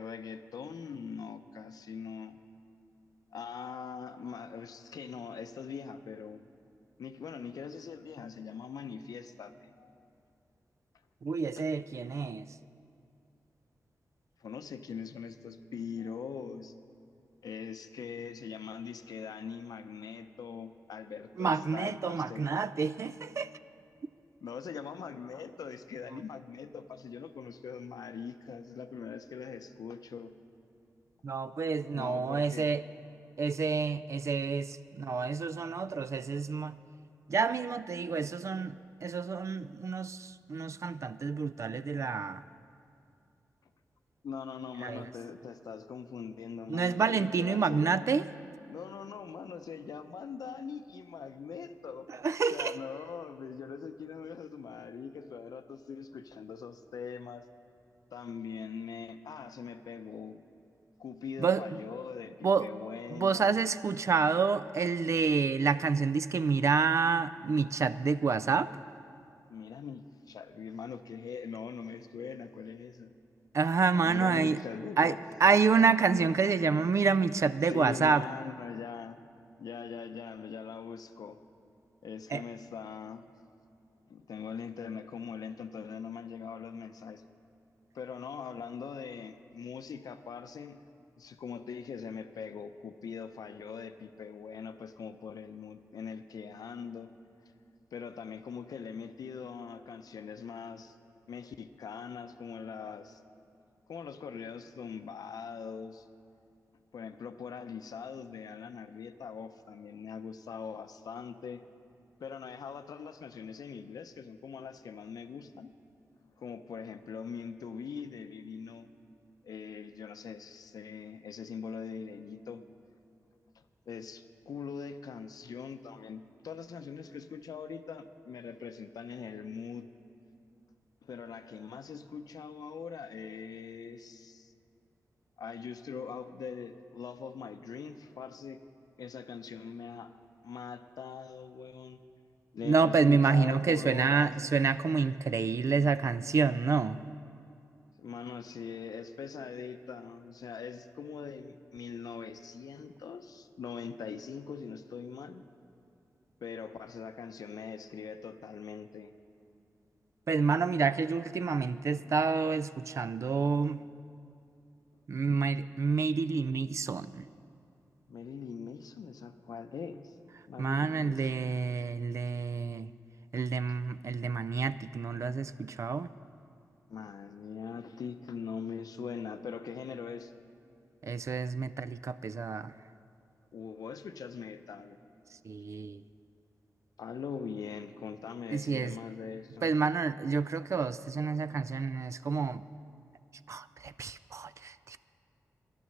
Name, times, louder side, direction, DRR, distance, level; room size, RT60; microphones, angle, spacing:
voice 1, 0.0-2.4 3.3-6.5 7.0-10.1 11.6-11.7 14.4-16.7 17.4-22.5 24.4-30.3 31.9-32.7 44.2-48.1 48.7-52.1 52.5-57.5 58.1-60.4 61.0-63.6 69.5-73.1 74.0-75.2 75.4-75.6 77.7-79.2 79.6-81.4 82.0-83.3 84.1-87.2 87.9-90.8 91.2-97.1 97.9-100.9 101.3-103.2 103.9-106.1 106.9-111.6 112.2-115.7 116.4-118.9 119.4-122.6 123.6-129.9 131.0-134.5 135.4-138.6 139.0-140.1 140.4-142.0 142.5-144.3 148.0-155.4 156.4-159.1 168.1-170.2 170.5-171.2 173.7-173.8 176.9-180.3 183.5-185.0 187.0-189.7, left 6 dB, 85° left, 10 dB, 0.6 m, -42 dB
voice 2, 11.2-12.5 21.4-23.5 31.2-32.8 33.4-36.8 37.3-42.4 44.8-45.0 46.7-48.3 52.1-52.8 61.4-61.8 62.4-62.7 63.1-68.7 73.5-74.6 75.0-78.3 82.3-82.4 142.6-147.0 160.3-163.8 165.1-167.2 170.6-172.9 173.3-176.1 181.0-182.7 185.4-186.0 188.5-189.0 189.6-192.6 193.5-195.0, right 5 dB, 50° right, 15 dB, 0.3 m, -29 dB
12.5 x 11.0 x 6.5 m, 2.5 s
wide cardioid pair, 105°, 6 cm